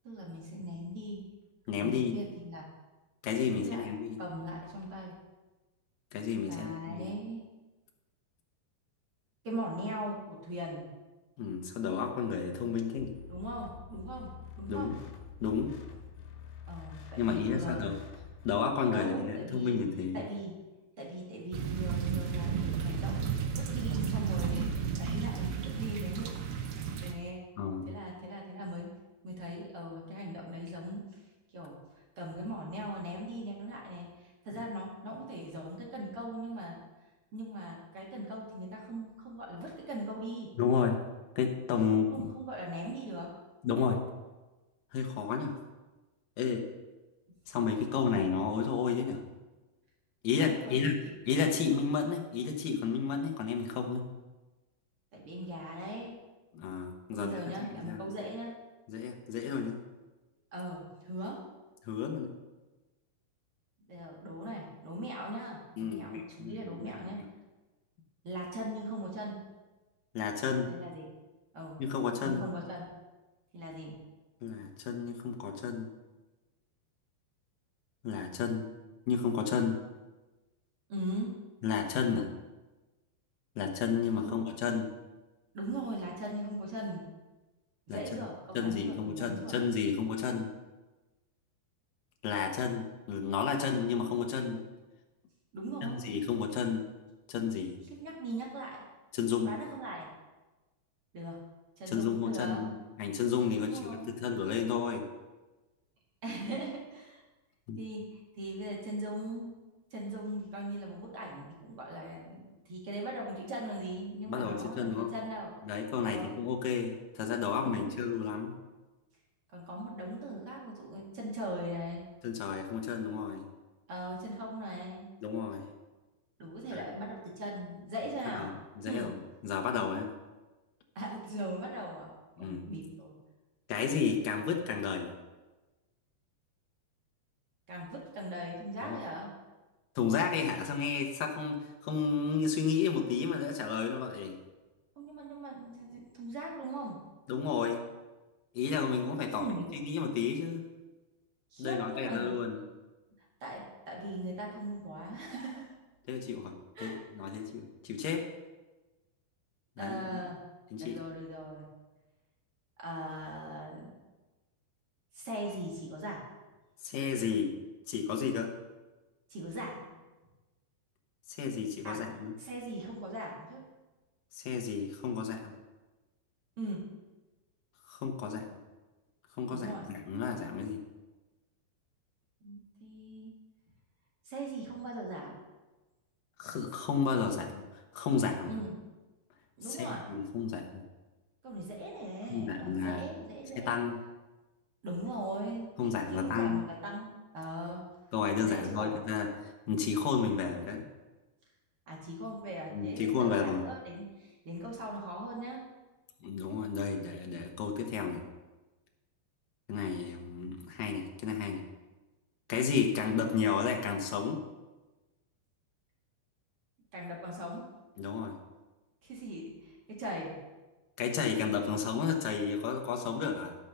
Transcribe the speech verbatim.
Tức là mình sẽ ném đi. Ném đi. Kia thì là cái gì mình sẽ ném đi? Cầm lại trong tay. Cái gì mình cái... sẽ ném đi? Cái mỏ neo của thuyền. Ừ, sao đầu óc con người thông minh thế? Đúng không? Đúng không? Đúng. Đúng. Không? Đúng. Ờ, nhưng mà ý là sao đầu đầu óc con người lại thông minh như thế? Tại vì tại vì tại vì nhiều nhiều người hành động vứt đi xong rồi đánh lại vứt đi đến thế. Ừ. Thế là thế là thế là mới mới thấy ở uh, cái hành động đấy giống kiểu cầm cái mỏ neo ném đi ném lại này. Thật ra nó nó cũng thể giống cái cần câu, nhưng mà nhưng mà cái cần câu thì người ta không không gọi là vứt cái cần câu đi. Đúng rồi, cái tầm không, không gọi là ném đi được. Đúng rồi, hơi khó nhỉ. Ê, sao mấy cái câu này nó ối thôi thế nhỉ? Ý là ý là ý là chị minh mẫn đấy, ý là chị còn minh mẫn đấy, còn em thì không đấy. Tại vì em già đấy. À, giờ bây giờ nhá, là một câu dễ nhá. Dễ, dễ thôi nhá. Ờ, hứa. Hứa mà. Bây giờ đố này, đố mẹo nhá. Ừ. Mẹo, chú ý là đố mẹo nhá. Là chân nhưng không có chân. Là chân. Thế là gì? Ờ. Nhưng không có chân. Không có chân. Thì là gì? Là chân nhưng không có chân. Là chân nhưng không có chân. Ừ. Là chân à? Là chân nhưng mà không có chân. Đúng rồi, là chân nhưng không có chân. Là chân, chân gì không có chân? Chân gì không có chân? Là chân, nó là chân nhưng mà không có chân. Đúng rồi. Chân gì không có chân? Chân gì? Nhắc đi nhắc lại. Chân dung. Đoán không lại. Được. Chân, chân dung không chân. Hành chân dung thì có chỉ có từ thân đổ lên thôi. thì thì bây giờ chân dung chân dung thì coi như là một bức ảnh, cũng gọi là thì cái đấy bắt đầu bằng chữ chân là gì? Nhưng bắt đầu chữ chân đúng không? Đấy, câu này thì cũng ok. Thật ra đầu óc mình chưa đủ lắm. Còn có một đống từ khác, ví dụ chân trời này. Chân trời không có chân, đúng rồi. Ờ, chân không này. Đúng rồi. Đủ có thể là bắt đầu từ chân. Dễ chưa nào? À, dễ rồi. Giờ bắt đầu đấy. À, giờ bắt đầu à? Ừ. Bịp rồi. Cái gì càng vứt càng đầy? Càng vứt càng đầy, thùng rác đấy hả? Thùng rác đi hả? Sao nghe sao không không suy nghĩ một tí mà đã trả lời như vậy? Không, nhưng mà nhưng mà thùng rác đúng không? Đúng rồi. Ý là mình cũng phải tỏ ừ. suy nghĩ một tí chứ. Đây nói cái là luôn. Tại tại vì người ta thông quá. Thế là chịu hả? Thế nói thế chịu chịu chết. Đấy. À, được chị. rồi được rồi. À, xe gì chỉ có giảm? Xe gì chỉ có gì cơ? Chỉ có giảm. Xe gì chỉ có à, giảm? Xe gì không có giảm chứ? Xe gì không có giảm? Ừ. Không có giảm. Không có giảm. Giảm là giảm cái gì? Thì xe gì không bao giờ giảm? Không bao giờ giảm. Không giảm. Ừ. Đúng xe rồi. Không giảm. Câu này dễ này. Không giảm là dễ, dễ, xe dễ. Tăng. Đúng rồi. Không giảm là tăng. Là tăng. Ờ. Câu này đơn giản thôi, thật ra Chí Khôn mình về đấy. À, Chí Khôn về à? Để Chí Khôn về rồi. Đến, đến câu sau nó khó hơn nhá. Đúng rồi, đây để, để câu tiếp theo này. Cái này hay này, cái này hay này. Cái gì càng đập nhiều lại càng sống? Càng đập càng sống? Đúng rồi. Cái gì? Cái chày. Cái chày càng đập càng sống, chày có có sống được à?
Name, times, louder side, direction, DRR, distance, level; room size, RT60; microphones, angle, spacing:
voice 1, 0.0-1.3 1.8-2.7 3.4-3.8 4.2-5.1 6.5-7.4 9.4-10.9 13.3-15.0 16.7-17.8 18.9-20.6 21.0-23.3 23.5-26.3 27.0-27.4 27.9-28.9 29.2-31.2 31.5-31.8 32.2-36.8 37.3-40.5 42.1-43.3 50.4-51.2 55.1-56.1 57.1-58.5 60.5-61.4 63.9-67.2 68.2-69.4 70.7-71.1 71.5-71.8 72.2-72.9 73.5-74.0 80.9-81.3 84.2-84.4 85.5-87.0 87.9-89.6 95.5-96.0 97.9-98.8 99.4-100.1 101.1-101.4 101.8-102.6 103.6-104.1 106.2-107.2 107.8-109.5 109.9-115.5 116.0-116.4 117.6-118.0 119.5-122.1 123.9-125.1 126.4-128.6 128.9-129.1 131.0-132.1 132.4-133.1 137.7-139.3 145.0-147.0 149.3-149.6 151.5-152.3 153.4-155.7 156.8-157.4 159.8-160.4 160.8-161.7 162.8-163.9 165.1-166.2 169.3-169.9 171.8-172.0 172.4-173.6 176.6-176.8 179.5-179.9 182.4-183.4 184.2-185.3 188.5-188.8 189.6-190.1 191.4-193.7 194.8-197.8 198.4-198.9 201.9-205.6 216.9-217.6 219.0-220.4, right 1 dB, 45° right, -2 dB, 1.9 m, -40 dB
voice 2, 1.7-2.2 3.2-4.2 6.1-7.1 11.4-13.1 14.7-15.0 15.4-15.8 17.2-18.0 18.4-20.2 27.6-27.9 34.5-34.6 40.6-41.0 41.4-42.3 43.6-44.0 44.9-45.5 46.4-46.7 47.5-49.2 50.2-51.0 51.3-54.0 56.5-57.4 57.8-58.1 58.9-59.8 61.8-62.3 65.8-67.1 70.1-70.7 71.8-72.4 74.4-75.9 78.0-78.7 79.1-79.8 81.6-82.3 83.6-84.9 87.9-88.0 88.5-90.5 92.2-94.6 95.8-96.9 97.3-97.8 99.1-99.5 101.9-105.1 107.7-107.8 114.3-115.1 115.6-118.6 122.2-123.5 125.2-125.6 126.7-126.8 128.3-128.5 128.8-129.2 129.4-130.1 132.4-132.7 133.7-135.1 138.8-139.0 140.0-144.4 147.3-147.8 148.5-150.6 151.6-152.6 156.1-156.6 156.8-158.3 159.8-160.2 160.7-161.0 166.8-167.5 167.9-168.5 171.3-172.3 174.3-175.5 177.9-178.6 179.4-180.8 186.4-188.5 189.7-190.8 192.3-193.1 193.6-194.0 195.8-196.6 198.1-200.9 202.7-203.6 206.2-208.2 209.7-211.6 212.5-214.4 218.0-218.4 221.0-223.6, left 6 dB, 65° left, 2 dB, 2.4 m, -32 dB
sound 1, 13.0-18.6, left 8 dB, 85° left, 3.5 m, -47 dB
sound 2, 21.5-27.1, right 7 dB, 75° right, 2.7 m, -33 dB
12.5 x 5.2 x 6.7 m, 1.2 s
omnidirectional pair, 5.1 m